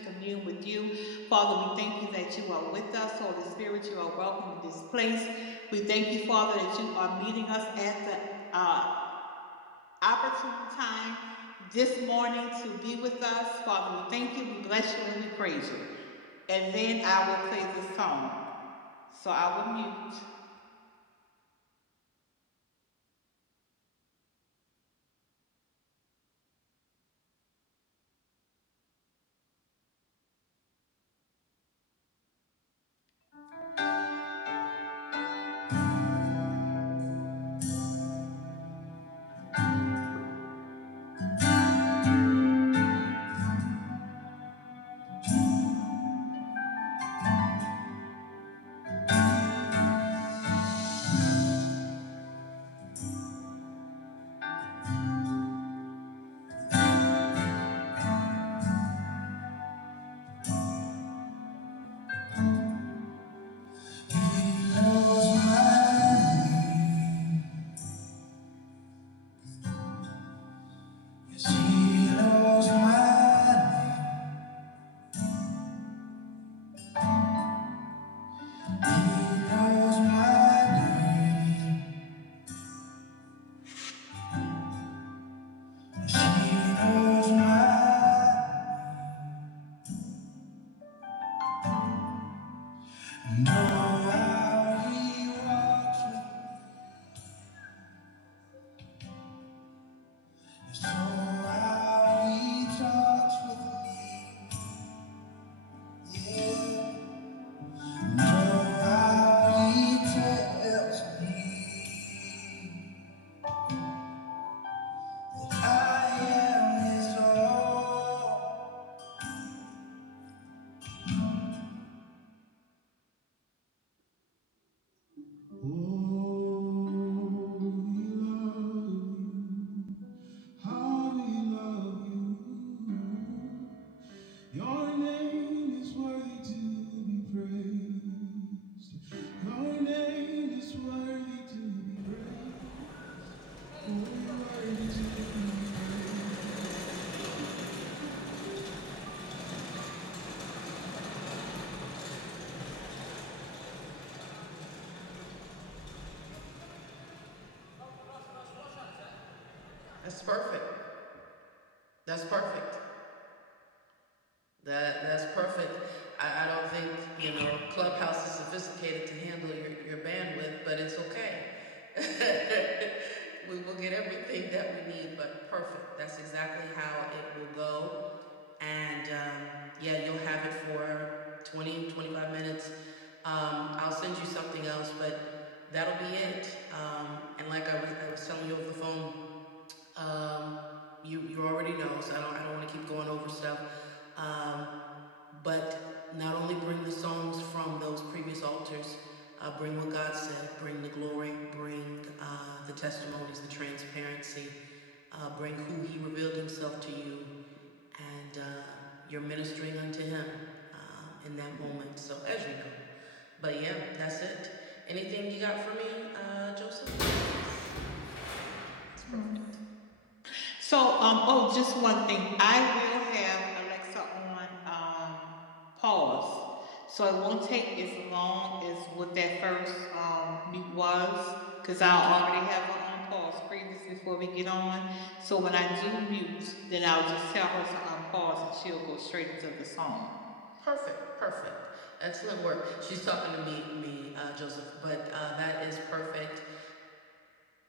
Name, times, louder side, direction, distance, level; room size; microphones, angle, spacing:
voice 1, 0.0-8.2 8.5-8.9 10.0-11.2 11.6-15.8 16.5-18.5 19.2-20.2 33.3-68.7 69.4-89.6 89.8-90.4 90.8-97.9 98.5-99.6 100.5-121.9 167.2-167.5 219.1-219.4 220.2-225.4 225.8-226.4 226.6-231.3 231.6-240.1, left 3 dB, 55° left, 0.5 m, -29 dB
voice 2, 125.2-150.3 151.1-151.3 211.6-211.8, right 4 dB, 50° right, 0.3 m, -36 dB
Crowd, 142.0-160.2, left 1 dB, 20° left, 0.8 m, -42 dB
voice 3, 160.0-160.6 162.1-162.6 164.6-177.9 178.6-181.1 181.4-185.2 185.7-189.1 189.9-190.5 191.0-194.7 195.3-195.6 196.1-207.3 207.9-210.4 210.7-217.7 219.0-219.2 231.8-232.1 240.6-246.7, right 2 dB, 70° right, 0.7 m, -36 dB
sound 1, 216.9-219.1 219.9-220.0, left 1 dB, 80° left, 1.5 m, -36 dB
9.5 x 3.7 x 4.1 m
head